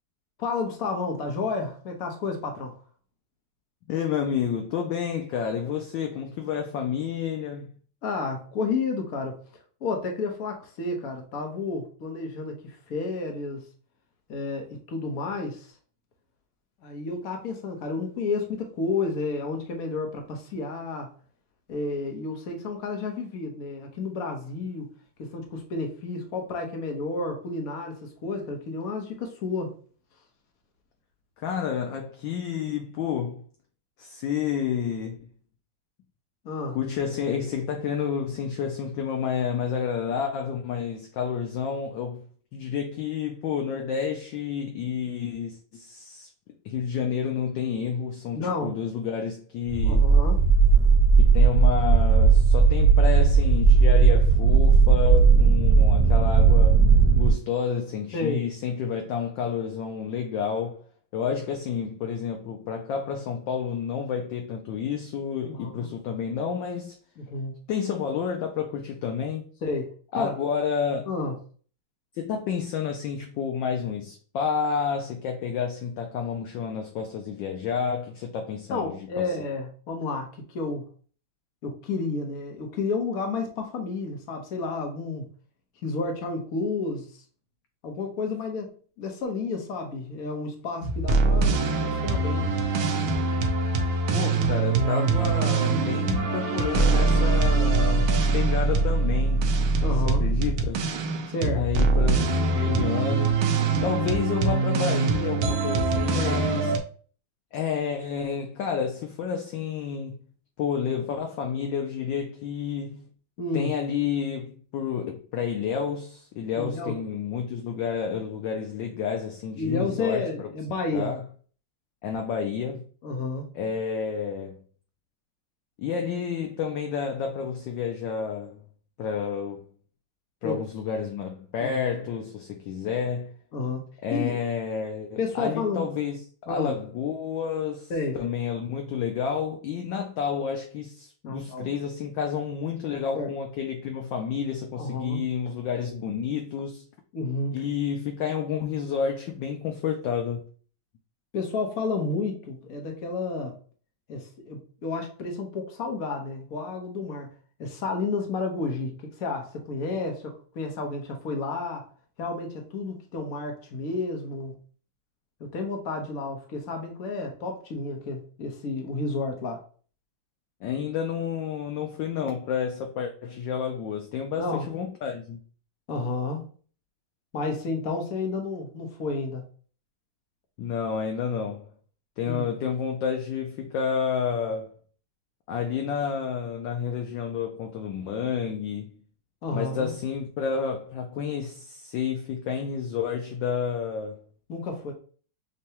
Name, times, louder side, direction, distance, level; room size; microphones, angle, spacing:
voice 1, 0.4-2.7 8.0-9.4 9.8-13.7 14.3-15.7 16.8-21.1 21.7-24.9 25.2-29.7 36.4-36.8 48.3-48.7 49.8-50.4 58.1-58.4 65.4-65.9 67.2-67.5 69.6-70.3 71.1-71.3 78.7-80.9 81.6-85.3 85.8-87.1 87.8-91.5 91.8-92.5 99.8-100.3 101.3-101.7 106.1-106.4 113.4-113.7 116.6-117.0 119.6-121.1 123.0-123.5 130.4-130.7 131.6-131.9 133.5-133.8 134.1-134.4 135.2-135.9 136.5-136.8 137.9-138.2 141.2-141.7 143.1-143.3 144.8-145.2 147.1-147.6 151.3-153.5 154.1-157.3 157.6-158.9 159.2-161.9 162.2-164.6 165.4-169.6 174.4-174.7 175.9-176.4 177.3-179.4 182.3-182.5 189.4-189.9 194.5-194.9, left 3 dB, 55° left, 1.2 m, -31 dB
voice 2, 3.9-7.7 31.4-33.4 34.0-35.3 36.7-42.2 42.5-46.3 46.6-50.1 51.2-56.8 57.2-60.8 61.1-66.9 67.7-69.5 70.1-71.1 72.1-79.3 94.1-99.5 100.0-100.8 101.5-102.2 102.5-103.4 103.8-106.8 107.5-110.2 110.6-113.0 113.5-120.5 120.9-121.2 122.0-122.8 123.5-124.6 125.8-128.6 129.0-129.7 130.4-133.3 134.0-136.2 136.5-146.9 147.5-150.5 170.6-175.4 180.6-181.7 182.2-184.7 185.5-188.9 189.5-194.2, left 7 dB, 75° left, 1.2 m, -30 dB
sound 1, 49.7-57.3, right 5 dB, 60° right, 1.3 m, -17 dB
sound 2, 90.8-106.8, right 3 dB, 75° right, 1.4 m, -23 dB
6.6 x 2.2 x 2.8 m
omnidirectional pair, 2.3 m